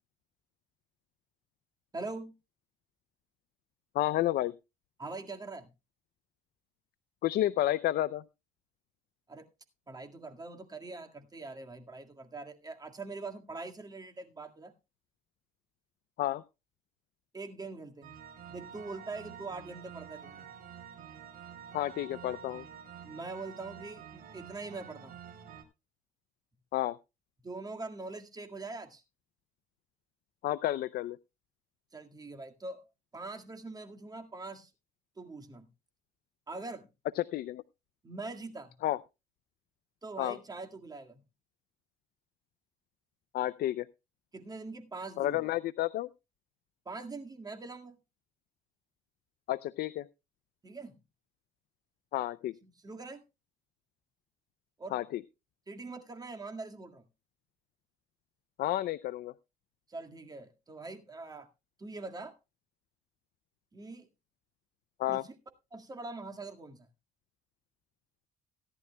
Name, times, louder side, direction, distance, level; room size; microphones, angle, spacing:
voice 1, 1.9-2.3 5.0-5.7 9.3-9.5 9.9-14.7 17.3-18.2 18.5-20.5 23.0-25.2 27.4-29.0 31.9-32.8 33.1-34.7 35.2-35.7 36.5-36.9 38.0-38.7 40.0-41.2 44.3-45.5 46.9-48.0 50.6-51.0 52.6-53.2 54.8-55.0 55.7-57.0 59.9-61.5 61.8-62.3 63.7-64.1 65.1-65.4 65.7-66.9, right 3 dB, 20° right, 1.8 m, -43 dB
voice 2, 4.0-4.5 7.2-8.2 16.2-16.4 21.7-22.6 26.7-27.0 30.4-31.2 37.2-37.6 38.8-39.0 40.2-40.4 43.3-43.8 45.2-46.1 49.5-50.0 52.1-52.5 54.9-55.2 58.6-59.3 65.0-65.2, left 14 dB, 65° left, 0.5 m, -30 dB
sound 1, 18.0-25.6, right 8 dB, 60° right, 3.5 m, -49 dB
17.5 x 11.0 x 2.2 m
cardioid pair, 110°, 17 cm